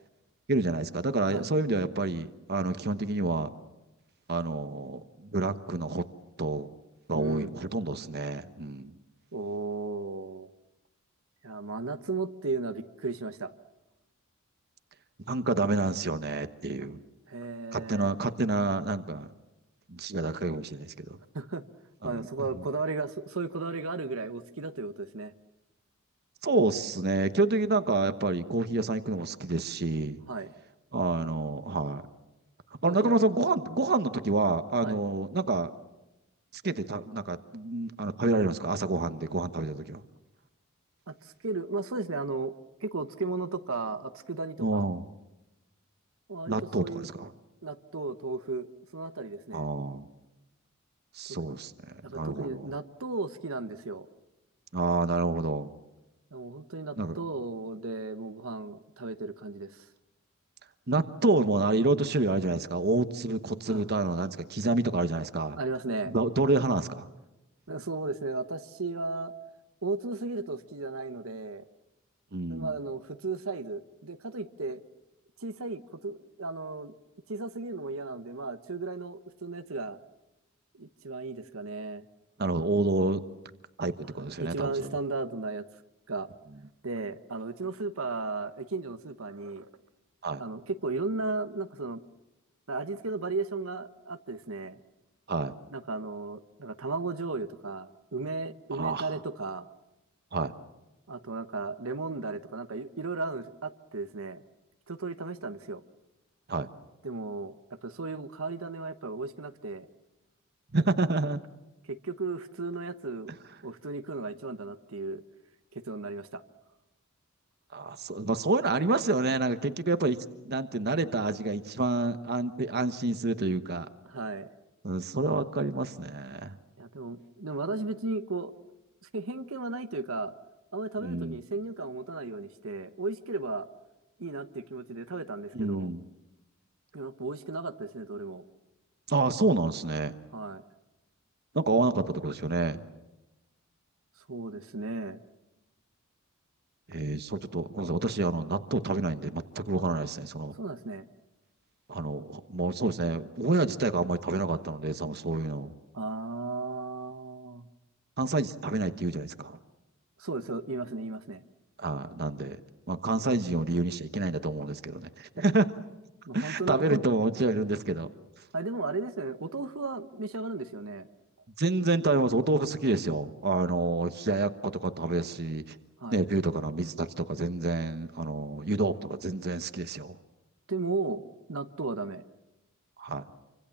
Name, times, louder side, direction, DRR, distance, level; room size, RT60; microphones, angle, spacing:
voice 1, 0.5-3.5 4.3-6.0 6.4-6.7 7.1-8.9 15.3-17.0 17.7-19.3 19.9-21.2 22.0-22.3 26.4-30.2 30.9-32.0 32.8-35.7 36.6-40.0 44.6-45.0 46.5-47.3 49.5-50.1 51.1-51.7 52.1-52.7 54.7-55.7 57.0-57.1 60.9-65.6 66.1-67.1 72.3-72.7 82.4-83.2 83.8-84.9 90.2-90.4 95.3-95.5 98.8-99.1 100.3-100.5 106.5-106.7 110.7-111.4 117.7-120.2 120.4-123.9 124.8-126.5 131.0-131.4 135.5-136.0 139.1-140.1 141.5-142.8 146.9-150.5 151.9-155.7 158.2-159.6 161.8-162.6 162.9-165.7 166.3-168.1 171.6-175.8 176.1-180.2 183.0-183.2, right 2 dB, 50° right, 11 dB, 1.2 m, -28 dB
voice 2, 7.1-7.5 9.3-10.5 11.4-13.5 16.8-16.9 17.3-18.1 21.3-21.6 22.0-25.3 30.3-30.5 32.9-33.2 34.8-35.0 41.1-42.5 42.8-44.9 46.3-47.1 47.6-48.7 48.9-49.7 52.0-54.1 56.3-59.9 63.7-63.8 65.6-66.1 67.7-69.3 69.8-71.6 72.5-74.8 75.4-76.9 77.3-80.0 80.7-82.0 84.2-85.6 86.1-86.3 86.8-89.7 90.4-92.0 92.7-94.8 95.7-99.7 101.1-104.4 104.9-105.8 107.0-107.5 107.8-109.9 111.9-113.3 113.6-115.2 115.7-116.4 124.0-124.5 126.8-128.5 129.1-130.3 130.7-133.7 134.2-135.9 136.9-138.4 140.3-140.6 144.3-145.2 149.8-149.9 150.5-151.0 155.9-157.7 160.2-161.4 166.3-167.0 168.5-171.1 176.0-176.2 180.7-181.2 181.5-182.2, right 3 dB, 85° right, 10 dB, 1.2 m, -35 dB
27.5 x 25.5 x 7.2 m, 0.97 s
head